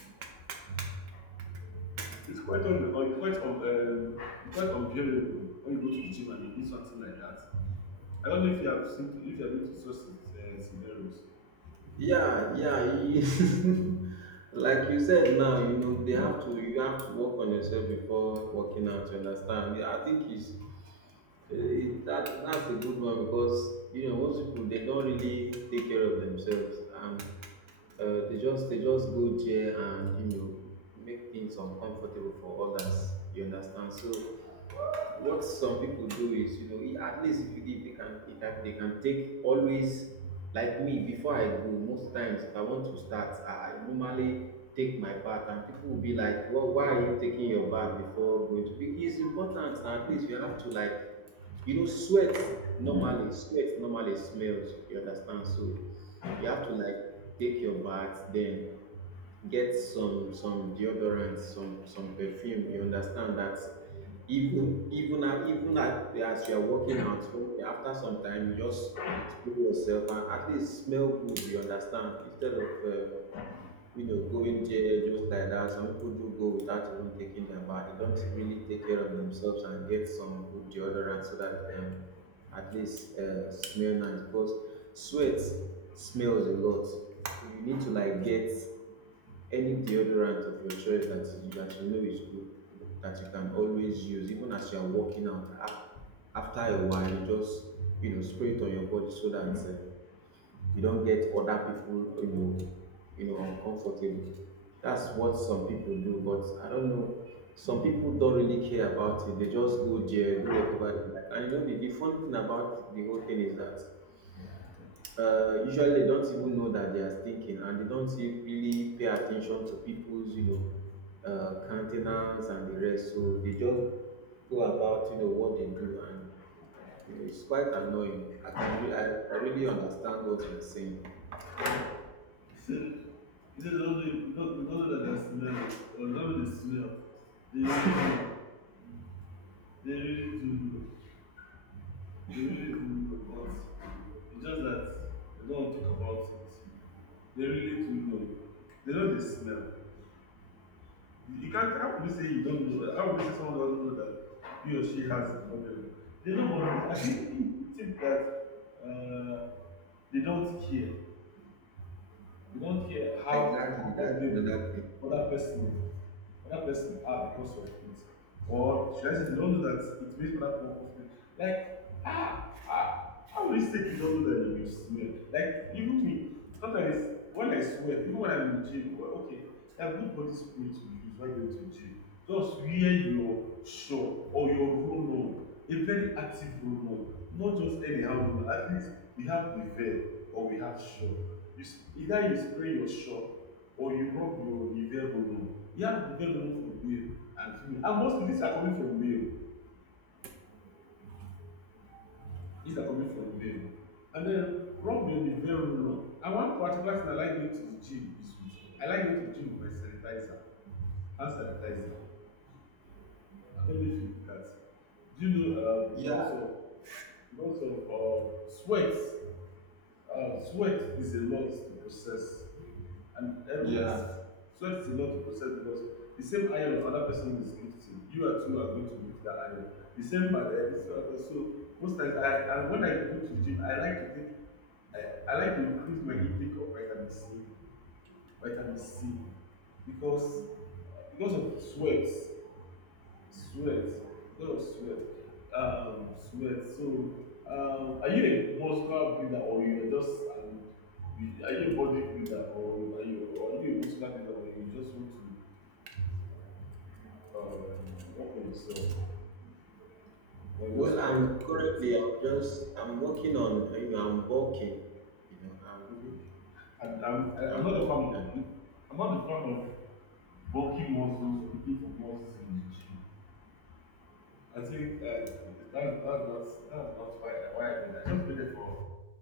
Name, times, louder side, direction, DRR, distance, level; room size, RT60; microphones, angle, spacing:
voice 1, 2.3-7.3 8.2-10.0 10.3-11.1 16.1-16.3 21.6-21.7 49.8-49.9 50.5-50.6 52.8-53.1 56.2-56.5 66.9-67.1 69.0-69.3 72.6-72.7 73.3-73.7 78.2-78.5 78.8-78.9 81.7-81.9 99.4-99.6 103.4-103.6 110.5-110.7 113.2-113.3 114.4-114.9 126.7-126.9 128.5-128.9 129.3-129.4 130.4-130.5 131.4-131.9 132.7-132.9 133.6-136.9 137.5-138.2 139.8-140.9 142.3-144.0 144.3-144.8 145.4-146.2 147.4-148.3 148.9-149.7 151.3-154.1 154.4-155.9 156.2-158.3 158.8-159.4 160.1-160.9 162.5-164.5 165.0-165.8 166.4-167.9 168.5-169.8 170.2-170.8 171.4-171.6 172.0-172.4 172.7-173.0 173.3-176.2 176.6-177.0 177.3-179.4 179.8-181.9 182.3-185.3 185.7-187.0 187.3-188.9 189.2-190.0 190.3-191.1 191.6-193.2 193.8-195.5 195.8-197.1 197.4-199.2 202.6-203.7 204.1-208.3 208.8-210.2 211.2-211.9 213.6-214.4 215.2-216.5 217.3-218.3 218.6-219.0 220.1-221.5 221.8-222.2 223.1-223.8 224.6-225.8 226.2-229.6 230.0-231.5 231.8-234.2 234.9-237.4 238.4-239.2 239.9-240.3 241.1-242.1 243.5-243.9 244.4-245.0 245.5-247.1 247.5-250.6 251.2-255.3 257.3-258.9 260.6-261.3 261.6-261.7 266.0-266.1 266.8-268.5 268.9-269.6 270.4-272.6 272.9-273.0 274.5-275.3 275.6-276.4 276.7-278.7, left 3 dB, 70° left, 3 dB, 1.4 m, -33 dB
voice 2, 12.0-20.4 21.5-23.7 23.9-27.2 28.0-30.5 31.0-33.1 33.3-34.2 34.7-38.2 38.4-39.2 39.4-40.0 40.5-44.4 44.8-50.9 51.7-55.7 56.4-57.0 57.4-58.6 59.4-63.7 64.3-68.9 69.4-73.1 73.9-81.9 82.5-84.5 85.0-85.5 86.0-86.8 87.4-88.5 89.5-92.4 93.0-95.7 96.3-99.8 100.6-102.6 103.2-104.2 104.8-107.1 107.6-113.7 115.2-120.7 121.2-123.8 124.5-126.3 127.1-130.9 131.3-131.8 137.6-138.0 138.8-139.0 142.3-142.8 144.5-144.6 145.8-145.9 156.9-157.1 157.4-157.5 163.3-164.6 188.2-188.3 191.0-191.1 213.5-213.7 215.9-216.3 216.9-217.0 222.6-222.8 223.6-224.0 233.4-233.5 236.1-236.3 239.0-239.1 243.4-243.5 256.0-256.1 258.8-259.0 260.7-264.8 265.4-265.8 267.5-267.9, right 4 dB, 85° right, 3 dB, 1.6 m, -31 dB
5.4 x 4.5 x 5.2 m, 1.1 s
omnidirectional pair, 1.7 m